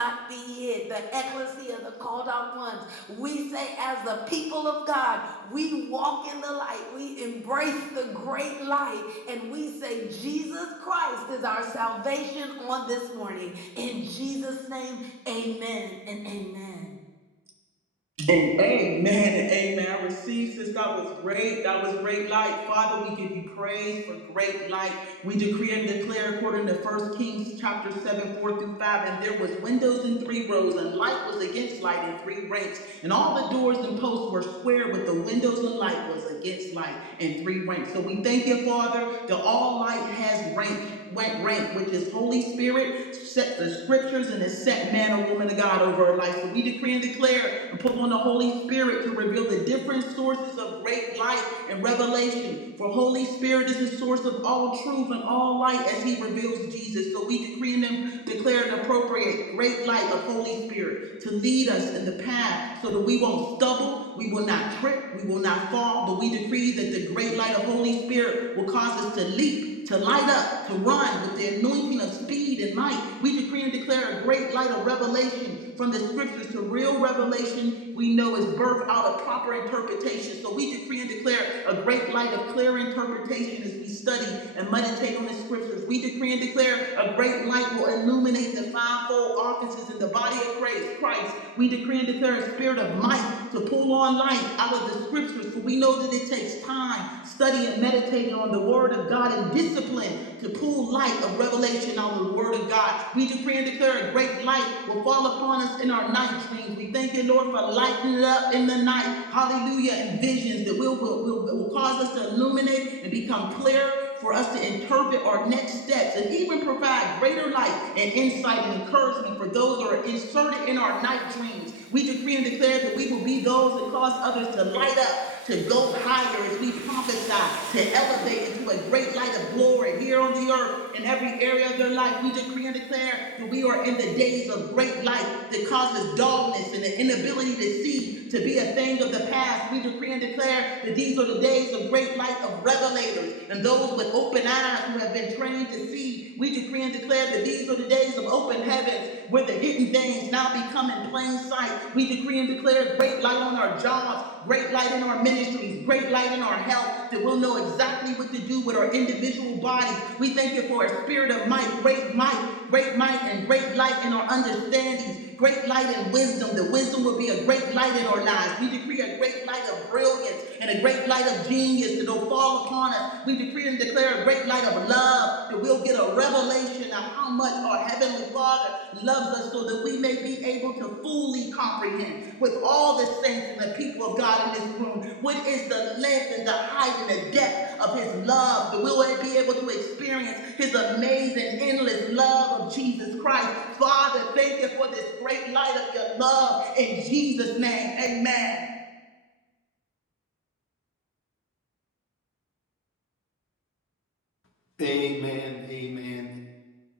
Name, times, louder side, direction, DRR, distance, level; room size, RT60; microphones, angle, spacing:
voice 1, 0.0-17.0, right 1 dB, 15° right, 0 dB, 0.8 m, -31 dB
voice 2, 18.2-69.6 69.9-93.2 93.5-162.4 162.7-198.6, right 3 dB, 85° right, 1 dB, 1.1 m, -25 dB
Rain, 120.9-134.4, right 2 dB, 55° right, 1.0 m, -44 dB
voice 3, 204.8-206.4, left 3 dB, 75° left, 1 dB, 1.1 m, -30 dB
11.5 x 6.3 x 2.3 m, 1.3 s
head